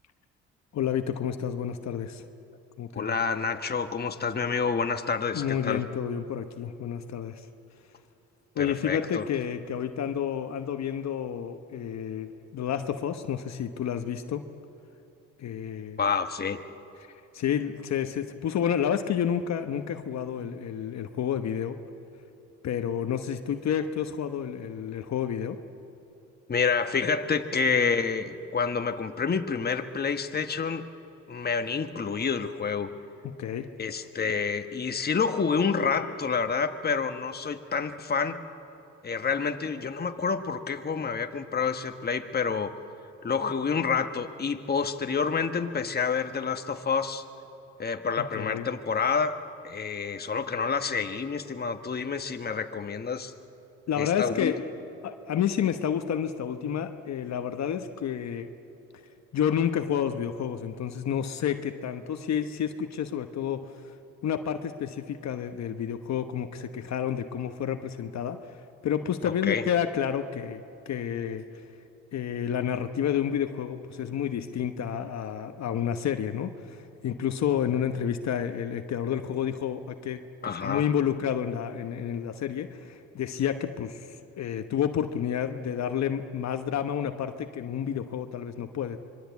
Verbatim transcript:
Hola Vito, ¿cómo estás? Buenas tardes. ¿Cómo te va? Hola Nacho, ¿cómo estás, mi amigo? Buenas tardes, ¿qué Muy bien, todo tal? bien por aquí. Buenas tardes. Oye, fíjate Perfecto. que, que ahorita ando, ando viendo eh, The Last of Us, no sé si tú la has visto. Eh, Wow, sí. sí, se, se- se puso buena. La verdad es que yo nunca, nunca he jugado el, el- el juego de video, pero no sé si tú, tú, tú has jugado el, el- el juego de video. Mira, fíjate que cuando me compré mi primer PlayStation, me venía incluido el juego. Ok, Este, y sí lo jugué un rato, la verdad, pero no soy tan fan. Eh, realmente yo no me acuerdo por qué juego me había comprado ese Play, pero lo jugué un rato y posteriormente empecé a ver The Last of Us eh, por la ok. primera temporada, eh, solo que no la seguí, mi estimado. Tú dime si me recomiendas La verdad esta es última. que a, a mí sí me está gustando esta última. Eh, la verdad es que yo nunca he jugado a los videojuegos, entonces no sé qué tanto. Sí, sí escuché sobre todo una parte específica de- del videojuego, como que se quejaron de cómo fue representada, pero pues también Ok, me queda claro que, que, eh, la narrativa de un videojuego pues es muy distinta a, a- a una serie, ¿no? Incluso en una entrevista el, el creador del juego dijo a que, que está muy ajá, involucrado en la, en en la serie, decía que pues eh, tuvo oportunidad de darle más drama a una parte que en un videojuego tal vez no puede.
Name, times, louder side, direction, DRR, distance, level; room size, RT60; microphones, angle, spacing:
voice 1, 0.7-2.2 2.8-3.1 5.3-7.4 8.6-14.4 15.4-16.0 17.3-21.8 22.6-25.6 33.2-33.7 48.4-48.7 53.9-54.6 55.0-58.5 59.3-63.7 64.2-68.6 68.8-71.5 72.1-84.1 84.4-89.0, left 9 dB, 60° left, 7 dB, 1.1 m, -30 dB
voice 2, 2.9-5.8 8.6-9.3 16.0-16.6 26.5-30.8 31.3-32.9 33.8-38.4 39.0-42.7 43.2-47.2 47.8-49.4 49.6-53.3 53.9-54.5 69.2-69.6 80.4-80.9, left 5 dB, 30° left, 6 dB, 1.3 m, -28 dB
25.5 x 22.0 x 8.3 m, 3.0 s
cardioid pair, 90°, 30 cm